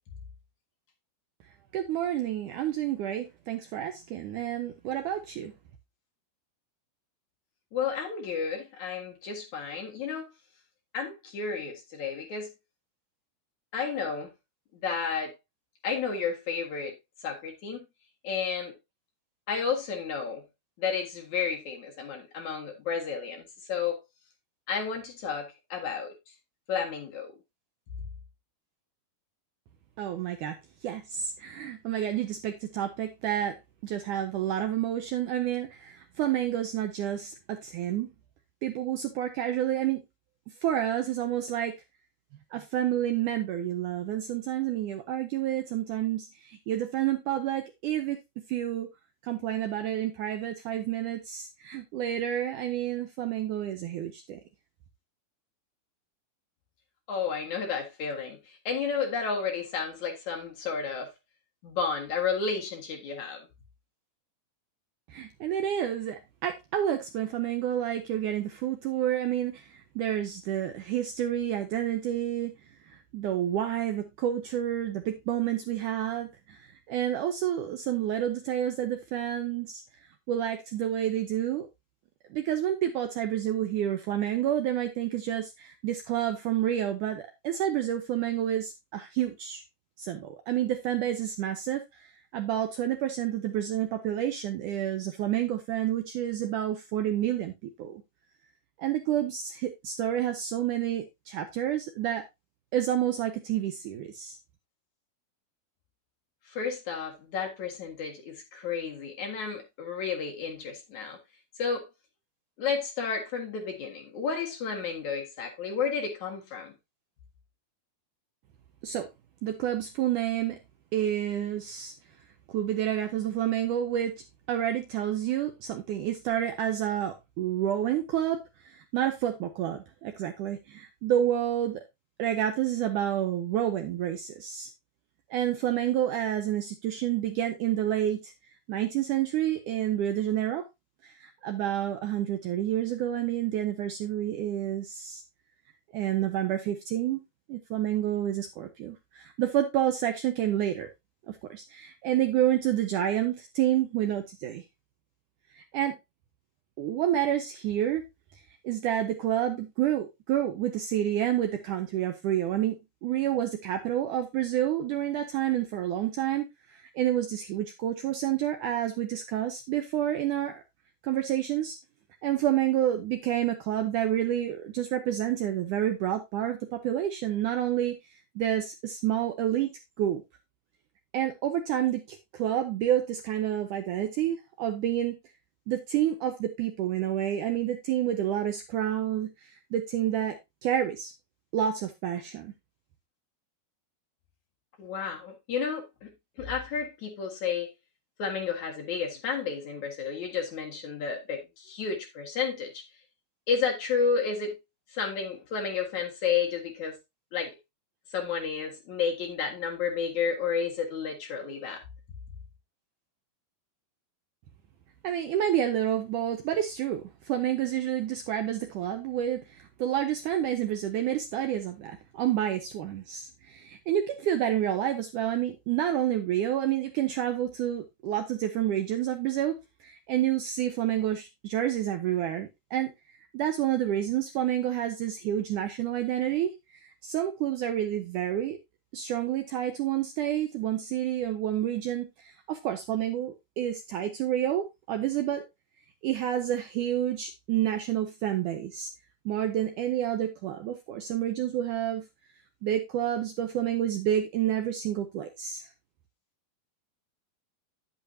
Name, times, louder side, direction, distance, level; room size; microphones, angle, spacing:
voice 1, 1.7-5.5 30.0-30.6 30.8-33.6 33.8-38.1 38.6-40.0 40.6-41.7 42.5-48.2 48.5-48.9 49.2-54.4 65.1-72.5 72.9-79.8 80.3-81.7 82.3-89.6 90.0-97.5 97.8-98.0 98.8-102.3 102.7-104.4 118.8-119.1 119.4-120.6 120.9-121.9 122.5-131.8 132.2-134.7 135.3-138.3 138.7-140.7 141.0-145.2 145.9-147.2 147.5-150.9 151.3-154.6 155.5-156.0 156.8-158.0 158.6-162.8 163.0-170.6 171.0-171.8 172.2-178.0 178.4-179.7 180.0-180.2 181.1-185.2 185.7-191.1 191.5-192.5 215.0-229.6 229.8-232.9 233.3-238.6 238.9-245.4 246.0-248.9 249.3-252.1 252.6-255.7, right 11 dB, 75° right, 1.9 m, -29 dB
voice 2, 7.7-10.2 10.9-12.5 13.7-14.3 14.8-15.3 15.8-16.9 17.2-17.8 18.2-18.7 19.5-20.4 20.8-23.4 23.7-24.0 24.7-26.1 26.7-27.3 57.1-58.4 58.6-61.1 61.6-63.5 106.5-111.2 111.6-111.9 112.6-116.7 194.8-196.1 196.4-197.7 198.2-202.8 203.5-204.5 204.9-206.9 207.3-207.5 208.1-211.8, left 6 dB, 55° left, 2.8 m, -31 dB
10.5 x 8.6 x 2.7 m
omnidirectional pair, 4.4 m